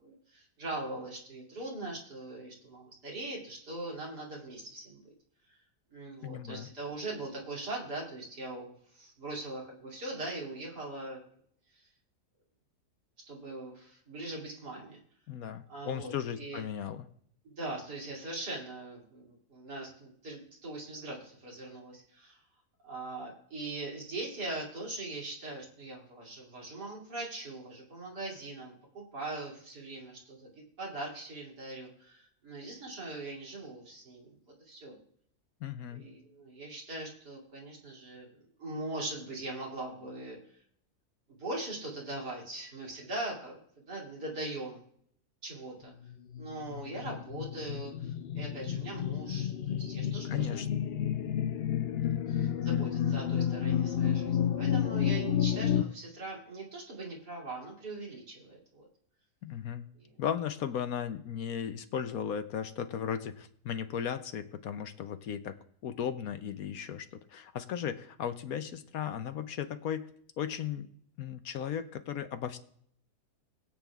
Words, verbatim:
жаловалась, что ей трудно, что и что мама стареет, и что нам надо вместе всем быть. М, вот, то есть Понимаю. это уже был такой шаг, да, то есть я у ф бросила как бы всё, да, и уехала чтобы ф ближе быть к маме. Да, А, вот, полностью жизнь и поменяла. да, то есть я совершенно, м, на ст тр сто восемьдесят градусов развернулась. А, и здесь я тоже, я считаю, что я вожу вожу маму к врачу, вожу по магазинам, покупаю всё время что-то, какие-то подарки всё время дарю. Но единственное, что я не живу с ними, вот и всё. Мгм. И, ну, я считаю, что, конечно же, может быть, я могла бы больше что-то давать. Мы всегда, как бы, да, недодаём чего-то. Но я работаю, и опять же, у меня муж, то есть я ж тоже должна Конечно. заботиться о той стороне своей жизни. Поэтому я н считаю, что сестра не то чтобы не права, но преувеличивает, вот. Мгм. И Главное, чтобы она не использовала это что-то вроде манипуляции, потому что вот ей так удобно или еще что-то. А скажи, а у тебя сестра, она вообще такой очень, м, человек, который обо вс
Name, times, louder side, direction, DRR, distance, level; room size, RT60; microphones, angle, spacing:
voice 1, 0.0-5.1 5.5-5.6 5.9-11.2 11.7-11.9 13.3-15.0 15.7-16.6 17.5-22.4 22.8-30.5 30.8-34.4 34.7-35.0 35.9-38.3 38.6-40.4 41.3-43.6 43.9-44.8 45.4-45.9 46.4-50.6 52.0-58.9 60.0-60.1, right 2 dB, 80° right, -2 dB, 3.4 m, -41 dB
voice 2, 6.2-6.7 15.3-17.1 35.6-36.0 50.2-50.7 59.4-59.9 60.2-65.5 65.8-70.1 70.4-70.9 71.2-72.6, left 8 dB, 65° left, 9 dB, 1.1 m, -36 dB
sound 1, 46.1-55.8, left 9 dB, 85° left, 0.5 m, -31 dB
20.5 x 8.6 x 2.4 m, 0.66 s
omnidirectional pair, 1.7 m